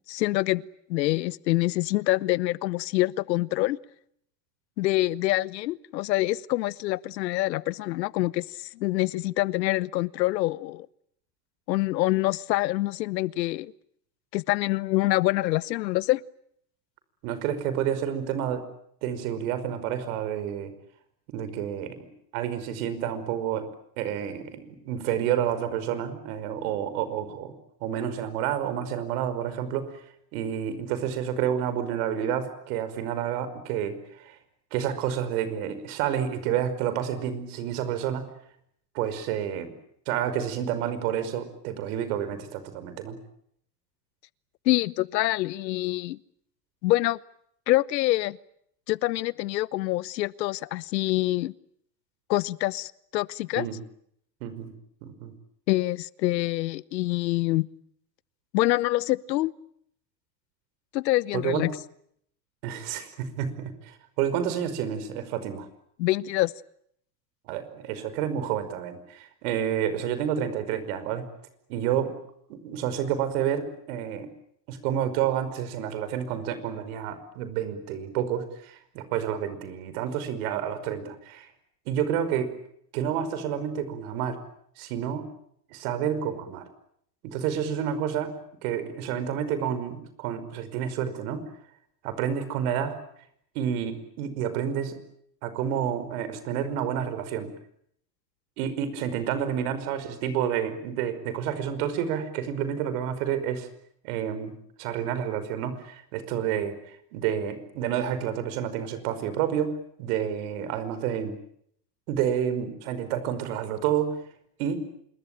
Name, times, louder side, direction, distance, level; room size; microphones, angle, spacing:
voice 1, 0.1-0.6 0.9-3.8 4.8-10.9 11.7-13.7 14.3-16.2 44.6-46.2 46.8-47.2 47.7-48.4 48.9-51.5 52.3-53.7 55.7-57.7 58.5-59.5 60.9-61.7 66.0-66.5, left 17 dB, 85° left, 1.1 m, -26 dB
voice 2, 17.2-18.6 19.0-20.7 21.3-22.1 22.3-23.7 24.0-27.5 27.8-29.9 30.3-34.4 34.7-38.3 39.0-39.7 40.1-43.2 53.6-53.8 54.4-54.7 55.0-55.3 61.3-61.7 62.6-65.7 67.5-71.3 71.7-72.1 72.5-74.3 74.7-81.5 81.9-82.5 82.9-84.4 84.8-85.3 85.7-86.6 87.2-91.5 92.0-93.0 93.6-95.0 95.4-97.5 98.6-103.7 104.0-104.5 104.8-111.4 112.1-114.2 114.6-114.8, right 9 dB, 60° right, 5.3 m, -29 dB
26.5 x 22.0 x 9.0 m
supercardioid pair, 145°, 50 cm